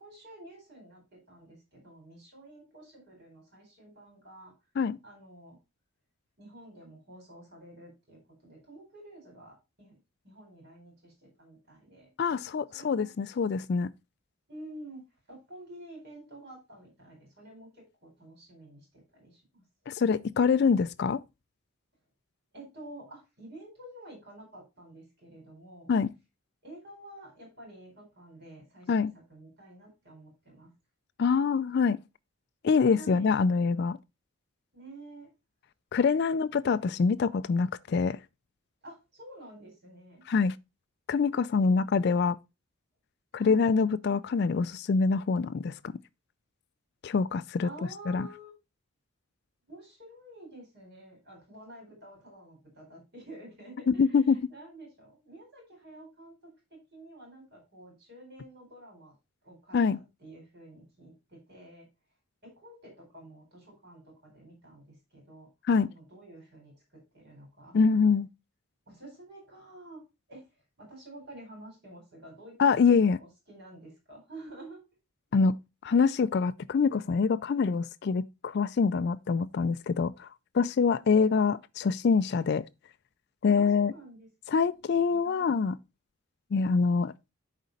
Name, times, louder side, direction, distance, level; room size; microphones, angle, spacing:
voice 1, 0.0-4.5 5.0-5.6 6.4-10.0 10.2-12.1 12.7-13.1 14.5-19.6 22.5-26.0 26.6-30.7 32.8-33.3 34.7-35.3 38.8-40.2 41.6-41.9 43.3-43.7 47.6-48.5 49.7-59.1 59.4-61.9 62.4-65.5 65.8-67.8 68.9-70.0 70.3-74.8 83.6-84.7 85.1-85.4, right 1 dB, 50° right, 4.3 m, -50 dB
voice 2, 12.2-13.9 19.9-21.2 25.9-26.1 28.9-29.1 31.2-32.0 32.6-34.0 35.9-38.2 40.3-40.5 41.1-42.4 43.3-45.7 47.0-47.7 48.1-48.3 53.9-54.4 59.7-60.0 65.7-65.9 67.7-68.3 72.6-73.2 75.3-75.6 75.8-80.3 80.5-82.7 83.4-83.9 84.5-85.8 86.5-87.1, left 5 dB, 50° left, 0.3 m, -25 dB
10.5 x 4.1 x 4.0 m
head